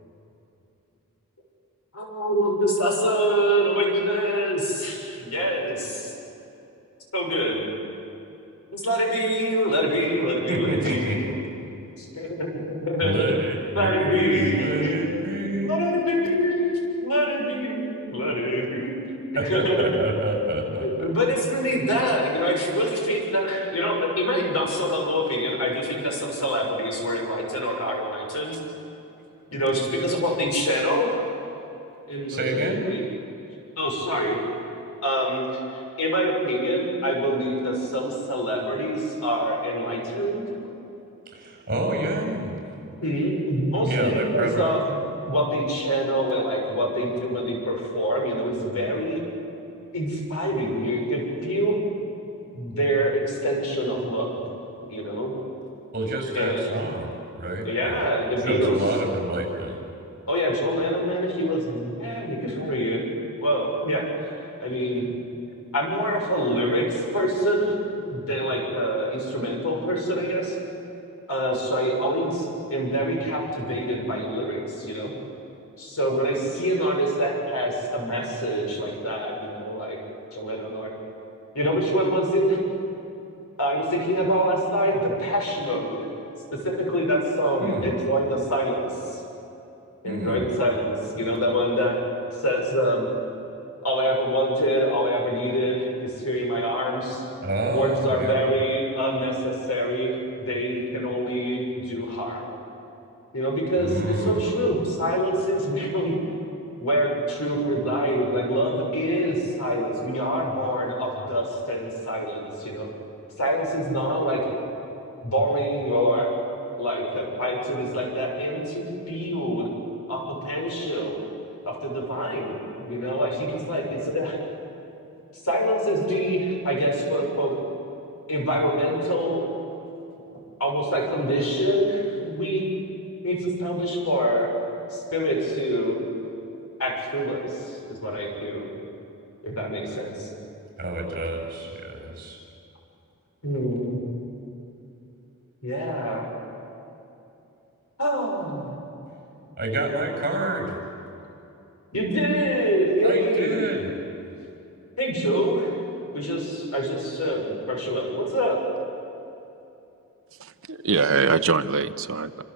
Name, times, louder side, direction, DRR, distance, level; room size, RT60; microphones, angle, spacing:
voice 1, 1.9-6.1 7.1-7.7 8.7-11.3 12.0-12.5 12.8-13.3 13.8-15.1 15.6-19.9 20.8-28.6 29.5-31.1 32.1-33.0 33.8-34.4 35.0-40.5 43.0-45.0 45.3-49.2 49.9-51.8 52.5-54.4 54.8-55.3 56.3-56.8 57.6-58.8 60.3-63.0 63.4-64.0 64.6-65.1 65.7-67.7 68.1-70.6 71.3-75.2 75.8-80.0 80.3-80.9 81.6-82.6 83.6-86.1 86.6-89.2 90.0-92.0 92.4-93.1 93.8-97.2 97.7-102.6 103.3-106.2 106.8-112.9 113.4-114.4 115.2-116.3 116.7-119.7 120.1-121.2 121.6-124.4 125.4-127.5 128.3-129.4 130.6-132.7 133.2-134.5 134.9-136.0 136.8-138.7 139.4-140.3 143.4-144.0 145.6-146.2 148.0-148.8 151.9-153.6 155.0-155.8 156.1-158.6, equal, 90° left, 0 dB, 7.0 m, -25 dB
voice 2, 10.5-11.4 13.0-15.8 19.3-21.1 32.3-32.9 41.3-42.6 43.9-44.6 55.9-58.1 58.5-59.8 87.6-87.9 90.0-90.5 97.4-98.4 103.8-104.4 140.8-142.4 149.6-150.8 153.0-153.9, right 1 dB, 40° right, 2 dB, 7.2 m, -28 dB
voice 3, 160.4-162.4, right 5 dB, 65° right, 11 dB, 0.9 m, -23 dB
27.5 x 26.5 x 8.1 m, 2.8 s
head